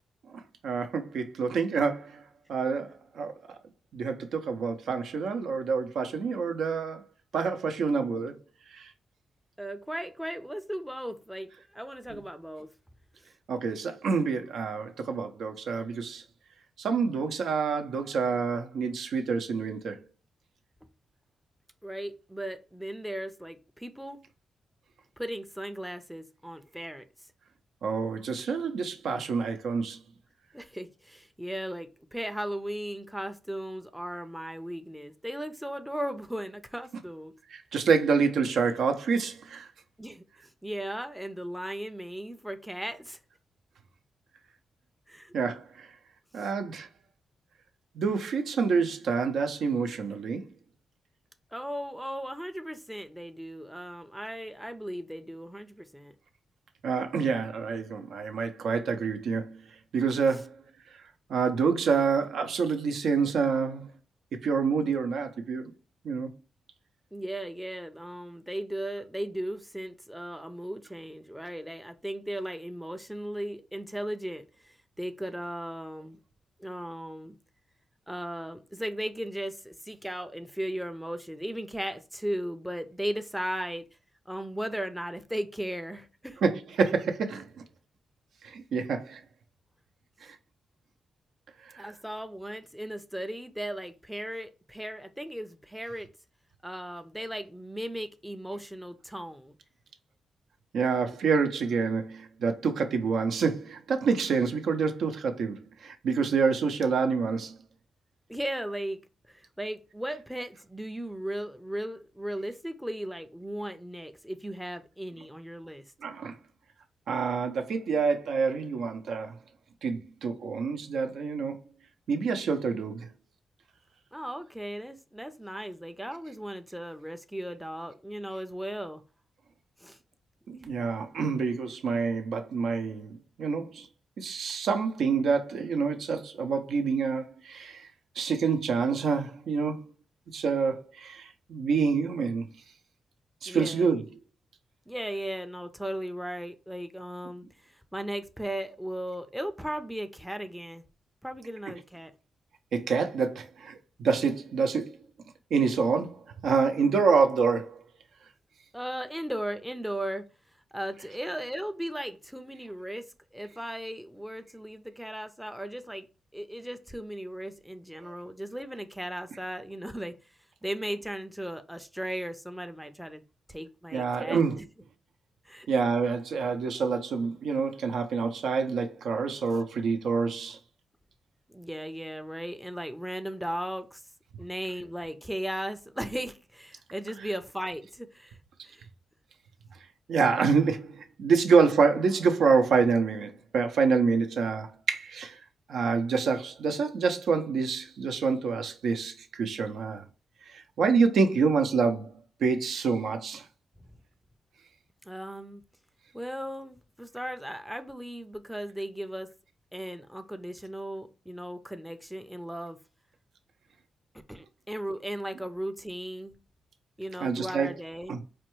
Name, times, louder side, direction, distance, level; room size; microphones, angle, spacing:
voice 1, 0.3-2.2 2.5-3.6 3.9-7.0 7.3-8.4 8.7-8.9 13.5-16.2 16.8-20.0 27.8-30.0 37.5-39.7 45.3-45.9 46.3-46.9 48.0-50.5 56.8-59.6 59.9-60.6 61.3-63.9 64.3-65.7 66.0-66.3 86.4-87.5 88.4-89.2 90.2-90.4 91.6-91.8 100.7-107.6 116.0-116.4 117.1-119.4 119.8-121.6 122.1-123.1 130.5-133.9 134.2-137.9 138.2-139.8 140.3-142.5 143.4-144.0 152.7-155.0 155.5-157.8 173.9-174.6 175.7-180.6 190.1-195.4 195.7-200.0 200.5-203.5 217.2-217.7 218.1-218.2, right 5 dB, 80° right, 0.6 m, -27 dB
voice 2, 9.6-12.7 21.8-24.2 25.2-27.0 30.5-37.3 40.0-40.2 40.6-43.2 45.1-45.3 46.3-46.5 51.5-56.1 60.3-60.5 67.1-76.2 76.6-77.4 78.1-83.8 84.3-86.4 91.8-96.1 96.6-99.6 108.3-109.0 109.3-115.9 124.1-129.0 129.8-130.0 143.5-144.0 144.9-150.8 151.2-152.1 158.7-160.2 160.7-163.0 163.3-166.1 166.3-170.1 170.6-173.2 173.5-174.6 175.4-175.7 179.5-179.6 181.5-184.0 184.4-188.4 188.6-188.8 205.0-205.6 206.1-209.3 209.7-212.8 214.3-216.4 217.0-218.2, right 1 dB, 5° right, 0.4 m, -37 dB
4.2 x 2.2 x 3.0 m
cardioid pair, 80°, 0 cm